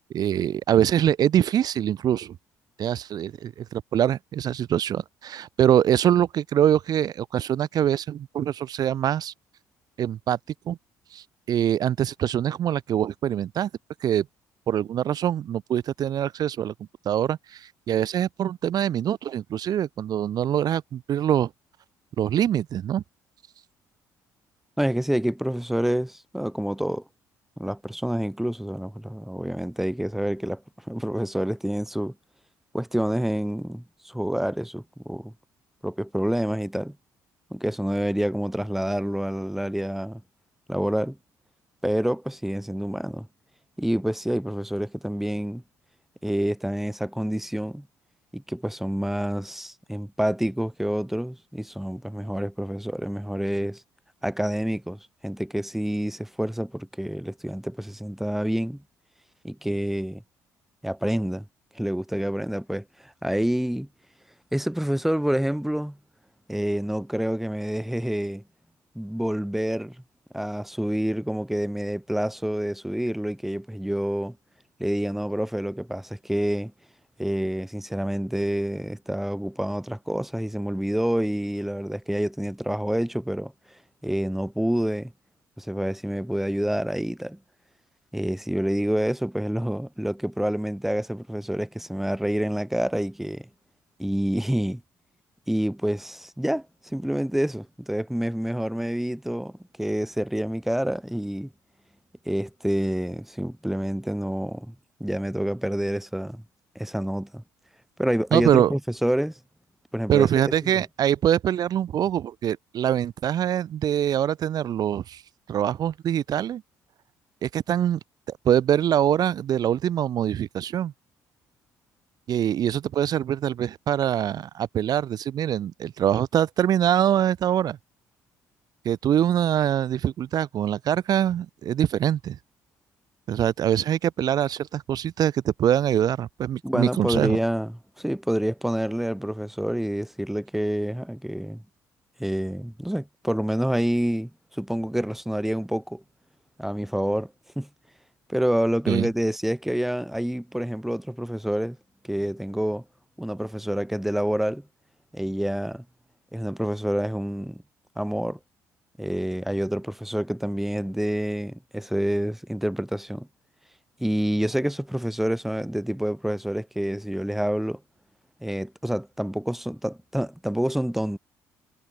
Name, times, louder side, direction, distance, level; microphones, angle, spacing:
voice 1, 0.1-2.4 2.8-9.3 10.0-10.4 10.7-10.8 11.1-13.7 14.0-14.3 14.7-16.7 17.0-21.5 22.2-23.0 108.3-108.7 110.1-115.2 115.5-116.6 117.4-118.0 118.4-120.9 122.3-127.8 128.8-132.4 133.3-137.4 148.9-149.1, right 10 dB, 60° right, 0.9 m, -24 dB
voice 2, 24.8-27.0 27.6-30.6 30.9-32.1 32.7-35.3 35.8-37.0 37.5-40.2 40.7-41.2 41.8-43.3 43.8-45.6 46.2-47.9 48.3-53.8 54.2-58.8 59.4-60.2 60.8-61.4 61.7-63.9 64.5-66.0 66.5-68.4 69.0-70.0 70.3-74.4 74.8-76.7 77.2-83.5 84.0-85.1 85.6-87.4 88.1-93.5 94.0-94.8 95.5-101.5 102.3-104.8 105.0-106.4 106.8-107.4 108.0-109.3 109.9-110.8 136.6-141.6 142.2-146.0 146.6-147.7 148.3-151.8 152.1-152.8 153.2-154.6 155.1-155.8 156.3-157.6 158.0-158.4 159.0-163.3 164.0-167.8 168.4-171.2, equal, 5° right, 3.8 m, -27 dB
supercardioid pair, 75°, 8 cm